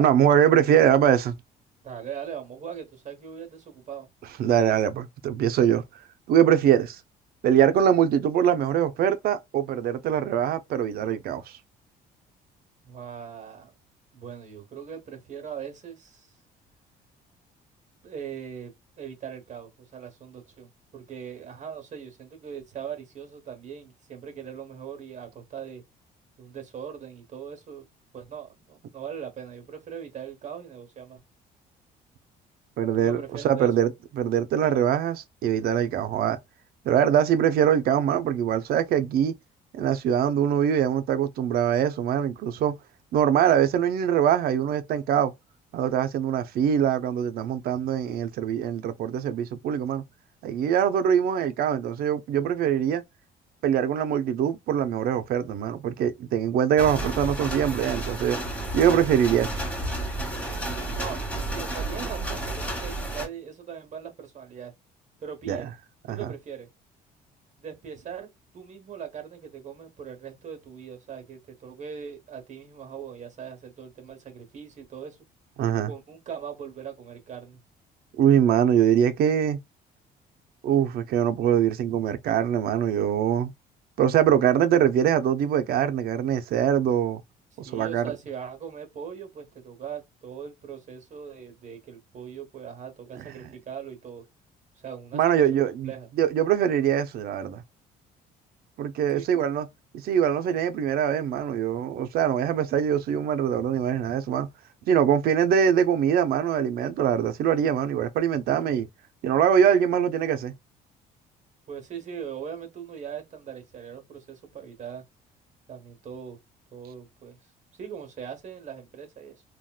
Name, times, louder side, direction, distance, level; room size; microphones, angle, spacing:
voice 1, 0.0-1.4 4.4-5.8 6.3-7.0 7.4-11.6 32.8-36.4 36.8-39.3 39.7-42.8 43.1-45.3 45.7-50.0 50.4-53.0 53.6-58.4 58.7-59.5 65.5-65.7 66.1-66.3 75.6-75.9 78.2-79.6 80.6-83.5 84.0-87.2 87.6-88.1 93.2-93.3 95.1-95.9 96.2-97.6 98.8-99.7 99.9-104.5 104.9-108.9 109.2-110.5, right 9 dB, 65° right, 0.5 m, -23 dB
voice 2, 1.8-4.1 12.8-13.8 14.1-16.3 18.0-25.8 26.4-27.9 28.1-31.2 32.9-33.9 60.9-64.7 65.2-65.7 66.1-66.7 67.6-75.2 75.9-77.6 87.6-94.2 94.7-95.4 95.8-96.1 99.1-99.3 111.7-115.0 115.7-116.4 116.7-117.4 117.7-119.4, right 8 dB, 45° right, 1.0 m, -40 dB
sound 1, 56.8-63.3, right 1 dB, 10° left, 1.3 m, -31 dB
3.4 x 2.2 x 2.3 m
cardioid pair, 110°, 17 cm